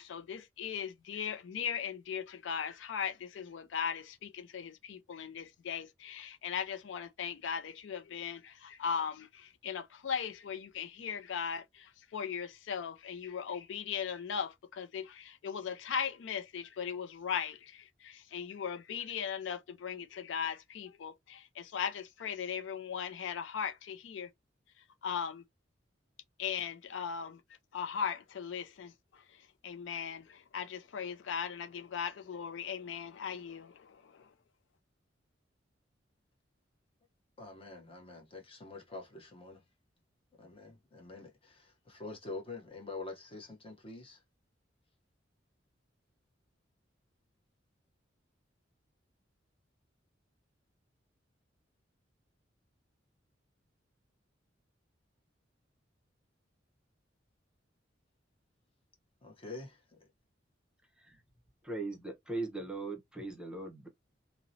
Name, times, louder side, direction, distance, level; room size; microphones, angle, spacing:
voice 1, 0.0-24.3 24.8-25.4 26.4-27.4 27.7-34.3, left 7 dB, 75° left, 0.4 m, -38 dB
voice 2, 37.4-39.6 40.4-44.2 59.2-60.1, left 3 dB, 30° left, 0.8 m, -46 dB
voice 3, 61.6-63.9, right 2 dB, 5° right, 0.7 m, -39 dB
2.8 x 2.0 x 2.6 m
head